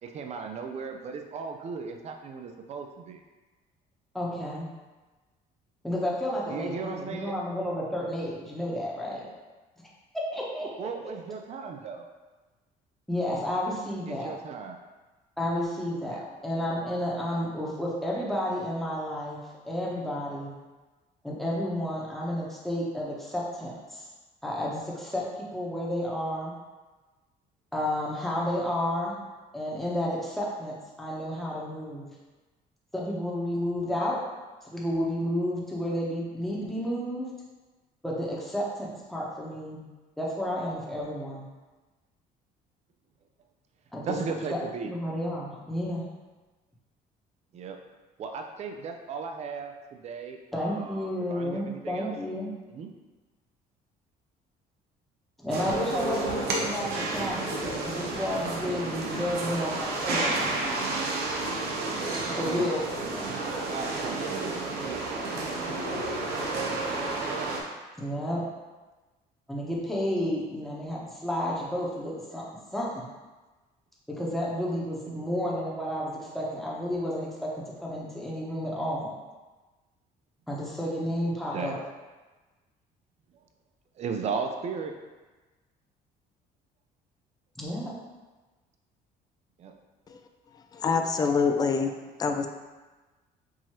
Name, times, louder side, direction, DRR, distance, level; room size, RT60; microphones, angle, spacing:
voice 1, 0.0-3.2 6.5-7.3 10.8-12.1 14.1-14.8 16.1-16.2 44.0-44.9 47.5-47.8 48.2-52.2 52.7-52.9 62.4-62.7 63.7-65.8 75.0-75.3 81.5-81.8 84.0-84.9 89.6-89.7, right 5 dB, 40° right, 4 dB, 0.4 m, -36 dB
voice 2, 4.1-4.7 5.8-9.2 10.1-10.9 13.1-14.3 15.4-20.5 21.2-24.1 24.4-26.5 27.7-29.2 29.5-32.1 32.9-34.2 34.6-37.3 38.0-39.8 40.2-41.4 43.9-44.1 44.9-46.1 50.5-52.5 55.4-60.5 62.2-63.3 68.0-68.4 69.5-72.4 72.7-73.0 74.1-77.5 77.8-79.1 80.5-81.8 87.6-87.9, left 1 dB, ahead, -5 dB, 0.9 m, -31 dB
sound 1, 55.5-67.6, right 2 dB, 75° right, 0.8 m, -31 dB
voice 3, 90.7-91.9 92.2-92.5, left 5 dB, 25° left, 5 dB, 0.3 m, -25 dB
4.6 x 2.7 x 2.9 m, 1.2 s
cardioid pair, 110°, 17 cm